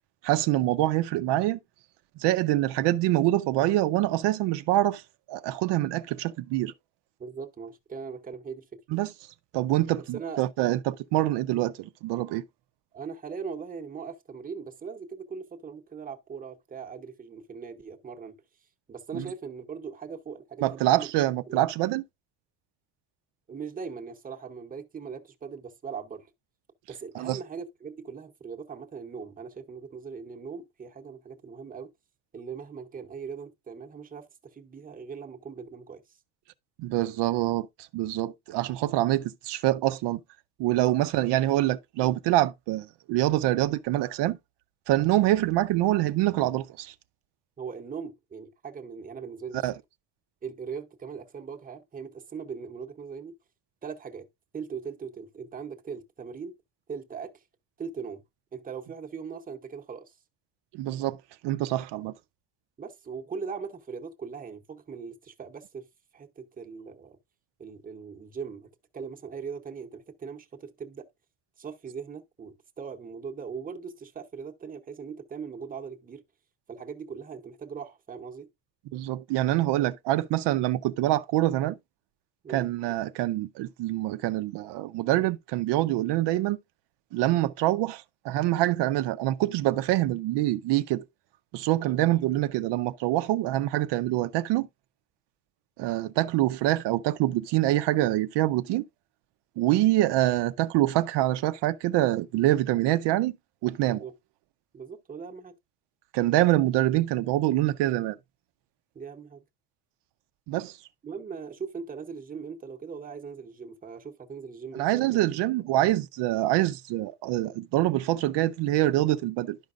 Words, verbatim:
حاسس إن الموضوع هيفرق معايا، زائد إن الحاجات دي موجودة طبيعية وأنا أساسًا مش باعرف أ آخُدها من الأكل بشكل كبير. بالضبط، ما عشان كده أنا باتكلّم هي دي الفكرة. بس. طب وأنت بت بس أنا أنت أنت بتتمرّن إيه دلوقتي والّا بتتدرّب إيه؟ أنا حاليًا والله يعني موقّف تمرين، بس بانزل كده كل فترة ممكن ألعب كورة بتاع، أجري في ال في النادي، أتمرّن، بس أنا إمم. شايف إن برضه حاجة فوق الحاجات ما دي مهمة بتلعبش ما جدًا. بتلعبش بادل؟ مش دايمًا يعني الصراحة م بقى لي كتير ما لعبتش بادل بس بالعب برضه. بس أنا الأهم س حاجة في الحاجات دي كلّها في الرياضات عامةً النوم، أنا شايف من وجهة نظري إن النوم هي حاجة من الحاجات المهمة أوي، اللي مهمًا كان أي رياضة أنت بتعملها مش هتعرف تستفيد بيها غير لمّا تكون بتنام كويس. بالضبط، بالضبط. عشان خاطر عملية استشفاء أصلًا، ولو مثلًا يعني هاقول لك، لو بتلعب رياضة زي رياضة كمال أجسام، فالنوم هيفرق معاك إن هو اللي هيبني لك العضلات أصلًا. هو النوم يعني حاجة من يعني أنا بالنسبة لي بُص، آآ ال الرياضة كمال الأجسام بوجه عام هي متقسّمة بن من وجهة نظري يعني تلات حاجات، تِلت وتِلت وتِلت، أنت عندك تِلت تمرين، تِلت أكل، تِلت نوم، أنت لو في واحدة فيهم ناقصة أنت كده خلاص. بالضبط، أنت صح عامةً. بس وكل ده عامةً في الرياضات كلّها يعني فُكك من الاستشفاء بس في حتّة ال ال ال الgym، أنت بتتكلّم مثلًا أي رياضة تانية أنت محتاج تنام عشان خاطر تبدأ تصفّي ذهنك وتستوعب الموضوع ده، وبرضه استشفاء في رياضات تانية بحيث إن أنت بتعمل مجهود عضلي كبير، فالحاجات دي كلّها أنت محتاج راحة، فاهم قصدي؟ بالضبط. يعني أنا هاقول لك، عارف مثلًا لمّا كنت بالعب كورة زمان، إمم. كان كان الم كان المدرب كان بيقعد يقول لنا دايمًا لمّا تروّح أهم حاجة تعملها، أنا ما كنتش بابقى فاهم ال ليه ليه كده، بس هو كان دايمًا بيقول لنا كده، لمّا تروّحوا أهم حاجة تعملوها تاكلوا آآ تاكلوا فراخ أو تاكلوا بروتين، أي حاجة فيها بروتين، و آآ تاكلوا فاكهة على شوية حاجات كده اللي هي فيتامينات يعني، وتناموا. بالضبط، بالضبط، هو ده أهم حاجة، كان دايمًا المدربين كانوا بيقعدوا يقولوا لنا كده زمان. دي أهم حاجة. بس. المهم شوف أنت نازل الgym إمتى لو كده والله عايز أنزل الgym، فشوف هتنزل الgym أنا عايز إمتى أنزل وننزل الgym وعايز عايز آآ أتدرّب الفترة الجاية دي اللي هي رياضة البادل.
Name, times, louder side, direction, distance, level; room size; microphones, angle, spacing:
voice 1, 0.2-1.6 2.2-5.0 5.3-6.7 8.9-9.1 9.5-12.4 19.1-19.2 20.6-22.0 27.2-27.4 36.8-37.7 37.9-40.2 40.6-44.4 44.9-46.9 49.6-49.7 60.7-61.2 61.4-62.1 78.9-81.7 82.5-86.6 87.1-91.0 91.5-94.7 95.8-98.8 99.6-103.3 103.6-104.0 106.1-108.2 110.5-110.7 114.8-119.6, right 15 dB, 80° right, 0.5 m, -25 dB
voice 2, 7.2-8.8 10.0-10.4 12.9-18.3 18.9-21.1 21.5-21.6 23.5-26.3 26.9-31.9 32.3-36.0 47.6-49.7 50.4-53.3 53.8-54.3 54.5-56.5 56.9-57.4 57.8-58.2 58.5-60.1 62.8-65.9 66.1-67.2 67.6-68.7 68.9-71.1 71.6-76.2 76.7-78.5 82.4-82.7 91.8-92.0 103.8-104.1 104.7-105.5 108.9-109.4 111.0-115.2, right 6 dB, 20° right, 0.8 m, -40 dB
11.5 x 5.2 x 2.4 m
cardioid pair, 155°, 41 cm